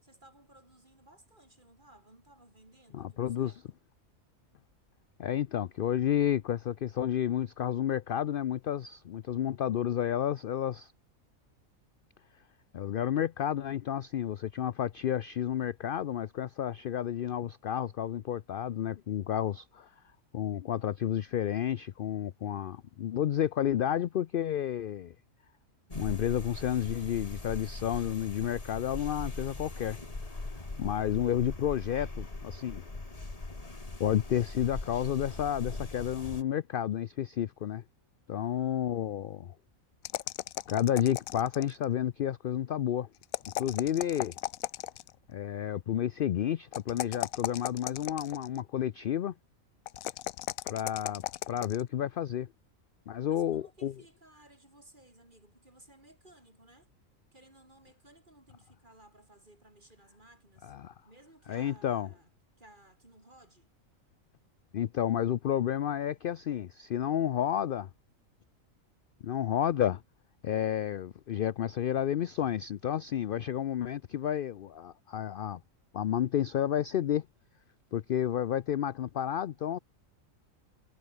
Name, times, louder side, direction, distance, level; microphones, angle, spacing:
voice 1, 0.0-3.8 38.3-39.0 53.2-56.9 57.3-60.7 61.0-62.3 62.6-63.7, right 1 dB, 35° right, 5.9 m, -59 dB
voice 2, 2.9-3.5 5.2-10.9 12.7-19.9 20.3-25.1 26.0-30.0 30.8-32.9 34.0-37.8 38.3-39.5 40.7-43.1 43.6-44.4 45.3-49.3 50.7-51.2 51.5-52.5 53.1-53.9 60.7-60.9 61.5-62.1 64.7-67.9 69.2-70.0 70.4-75.6 75.9-77.3 77.9-79.8, left 10 dB, 60° left, 0.6 m, -31 dB
sound 1, 25.9-36.4, left 2 dB, 25° left, 2.1 m, -40 dB
sound 2, 40.0-41.8 43.2-45.2 46.7-48.6 49.9-51.8, left 14 dB, 80° left, 1.1 m, -36 dB
omnidirectional pair, 1.4 m